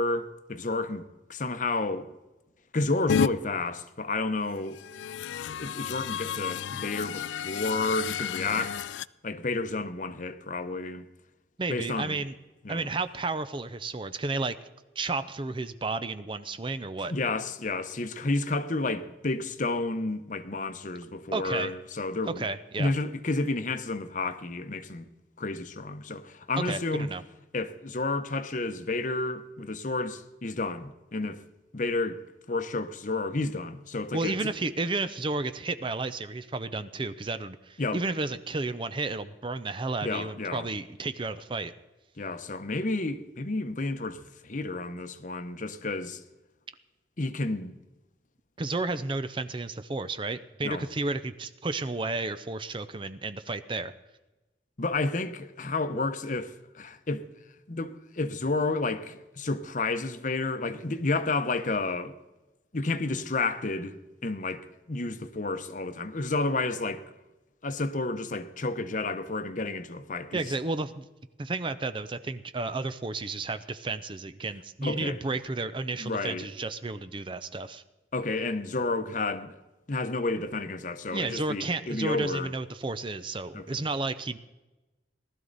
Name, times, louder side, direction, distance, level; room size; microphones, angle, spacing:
voice 1, 0.0-2.1 2.7-4.8 5.4-8.9 9.2-11.1 11.7-12.2 12.6-12.9 17.0-22.4 22.8-25.0 25.4-27.1 27.5-31.4 31.7-32.2 32.5-34.4 37.8-38.0 40.0-40.7 42.2-46.2 47.2-47.8 50.6-50.8 54.8-57.2 57.7-62.2 62.7-67.1 67.6-70.5 74.8-75.2 76.0-76.5 78.1-79.6 79.9-82.5 83.5-83.7, left 3 dB, 45° left, 0.8 m, -31 dB
sound 1, 3.1-3.3 4.7-9.1, left 7 dB, 80° left, 0.4 m, -32 dB
voice 2, 11.6-12.3 12.7-14.6 15.0-17.1 21.3-21.7 22.3-22.9 26.6-27.2 34.1-41.7 48.6-53.9 70.3-71.1 71.4-77.8 81.1-84.4, right 3 dB, 25° right, 0.5 m, -32 dB
19.0 x 12.5 x 4.0 m
head